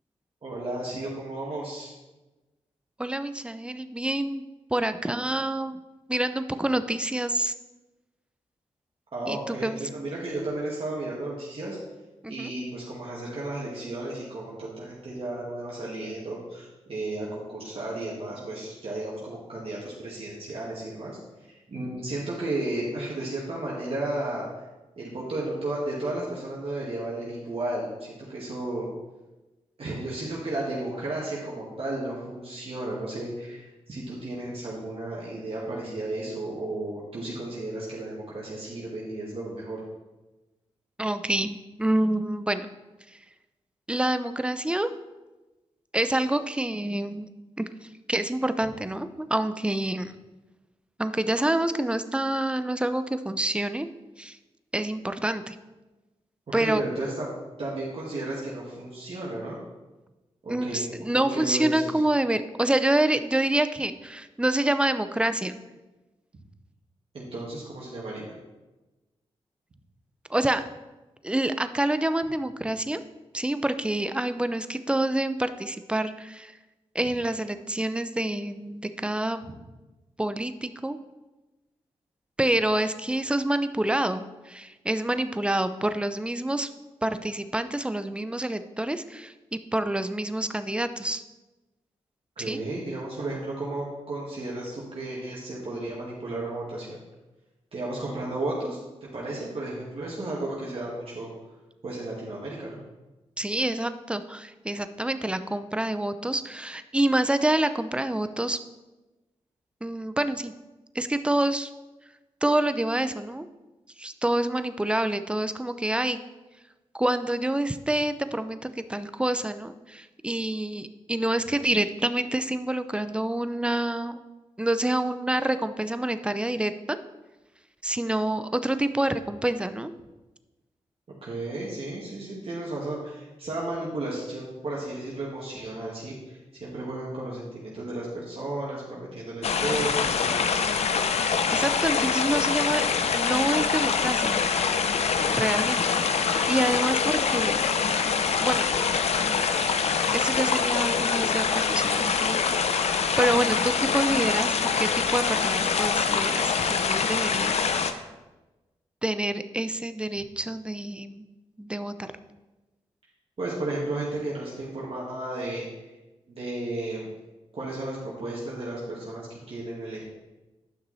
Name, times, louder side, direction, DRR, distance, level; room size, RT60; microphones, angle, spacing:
voice 1, 0.4-1.9 9.1-11.8 12.3-21.2 21.7-24.5 25.0-28.9 29.8-39.8 56.5-57.3 57.6-59.6 60.4-61.9 67.1-68.4 79.4-79.5 92.4-97.0 97.7-98.8 99.1-101.3 101.8-102.8 131.1-140.6 163.4-165.7 166.3-167.1 167.5-170.1, right 2 dB, 55° right, -6 dB, 2.0 m, -33 dB
voice 2, 3.0-4.4 4.7-5.8 6.1-7.5 9.3-9.8 12.2-12.5 41.0-42.7 43.9-44.9 45.9-47.3 47.6-50.1 51.0-53.9 54.2-54.4 54.7-55.6 56.5-56.8 60.5-65.6 70.3-70.6 71.2-73.0 73.3-76.6 76.9-79.4 80.2-81.0 82.4-86.7 87.0-91.2 92.4-92.6 103.4-108.6 109.8-110.5 110.9-111.7 112.4-113.5 114.0-116.2 116.9-124.2 124.6-127.0 127.8-129.9 141.5-142.9 143.1-144.4 145.3-145.8 146.2-147.7 148.4-148.7 150.1-152.4 152.7-157.7 159.0-161.3 161.6-162.1, right 1 dB, 10° right, 11 dB, 0.6 m, -27 dB
sound 1, 139.4-157.9, left 6 dB, 70° left, 0.6 m, -24 dB
10.0 x 6.0 x 4.2 m, 1.1 s
cardioid pair, 60°, 11 cm